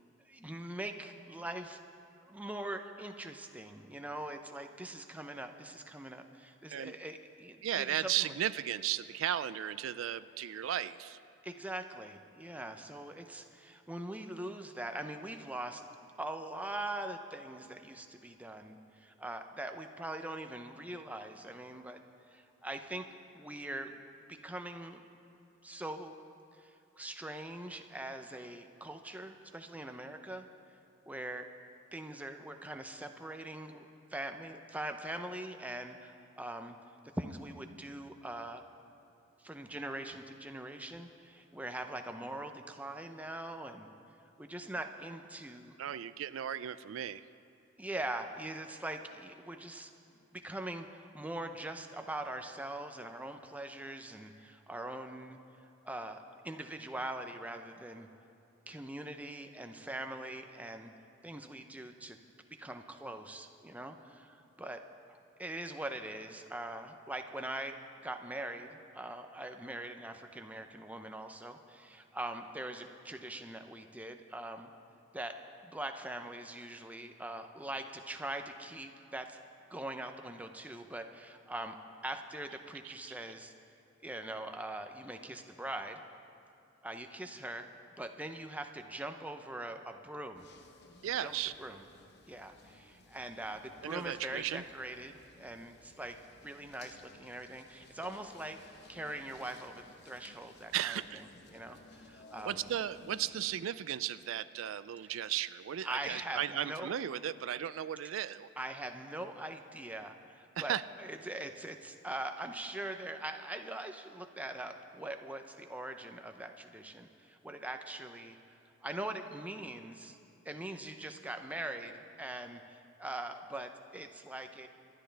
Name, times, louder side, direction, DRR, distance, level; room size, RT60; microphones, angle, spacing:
voice 1, 0.2-1.8 2.2-8.3 11.4-15.8 16.2-22.0 22.3-23.1 23.3-24.0 24.3-25.0 25.6-26.1 26.5-30.5 31.1-31.5 31.9-36.8 37.2-38.6 39.4-43.9 44.4-45.8 47.8-49.9 50.3-55.4 55.8-58.1 58.7-60.9 61.2-62.2 62.5-64.8 65.1-67.8 68.0-74.7 75.1-75.4 75.6-79.4 79.7-81.8 82.0-83.5 84.0-86.0 86.8-87.7 88.0-90.5 91.2-91.8 92.3-98.6 98.9-101.2 101.5-102.6 105.8-106.9 108.6-118.4 118.8-120.2 120.4-124.7, right 1 dB, 10° right, 6 dB, 0.6 m, -42 dB
voice 2, 7.6-11.2 45.8-47.2 82.8-83.2 91.0-91.5 93.8-94.6 100.7-101.2 102.4-108.5 110.6-110.8, right 10 dB, 80° right, 15 dB, 0.3 m, -35 dB
sound 1, 90.4-103.5, left 2 dB, 55° left, 0.9 m, -58 dB
25.0 x 11.5 x 3.4 m, 2.6 s
head